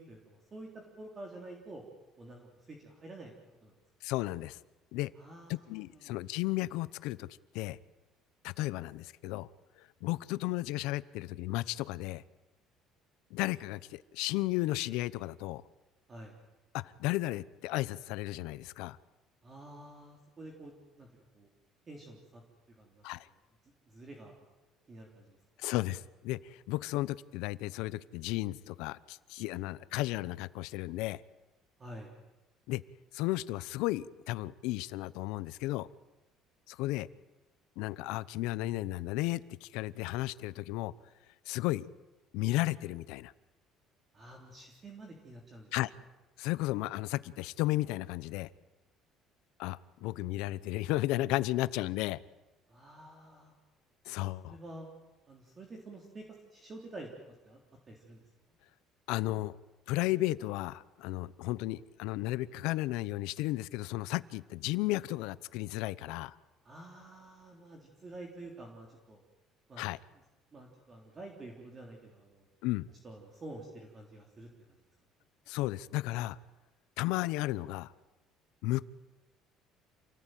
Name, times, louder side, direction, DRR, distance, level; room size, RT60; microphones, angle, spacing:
voice 1, 0.0-1.8 2.2-2.4 2.7-3.3 3.6-3.7 5.2-6.1 16.1-16.4 19.4-21.1 21.3-21.5 21.9-22.4 22.7-23.2 23.9-24.4 24.9-25.4 31.8-32.1 44.1-45.7 52.7-53.5 54.4-54.9 55.3-56.2 56.5-57.1 57.4-57.6 57.9-58.2 66.6-69.2 69.7-69.8 70.5-72.5 73.0-74.5, right 2 dB, 25° right, 1 dB, 3.6 m, -49 dB
voice 2, 4.0-4.6 4.9-5.1 5.5-7.3 7.5-7.8 8.4-9.5 9.8-12.2 13.3-15.6 16.7-19.0 23.0-23.3 25.6-31.2 32.7-32.8 33.1-35.9 36.7-37.1 37.8-40.9 41.5-41.9 42.3-43.3 45.7-45.9 46.4-48.5 49.6-52.2 54.0-54.5 59.1-59.6 59.9-66.4 69.8-70.0 72.6-72.9 75.5-76.4 77.0-77.9 78.6-78.8, left 17 dB, 80° left, 17 dB, 0.9 m, -34 dB
28.5 x 19.0 x 9.2 m, 1.1 s
cardioid pair, 160°, 0 cm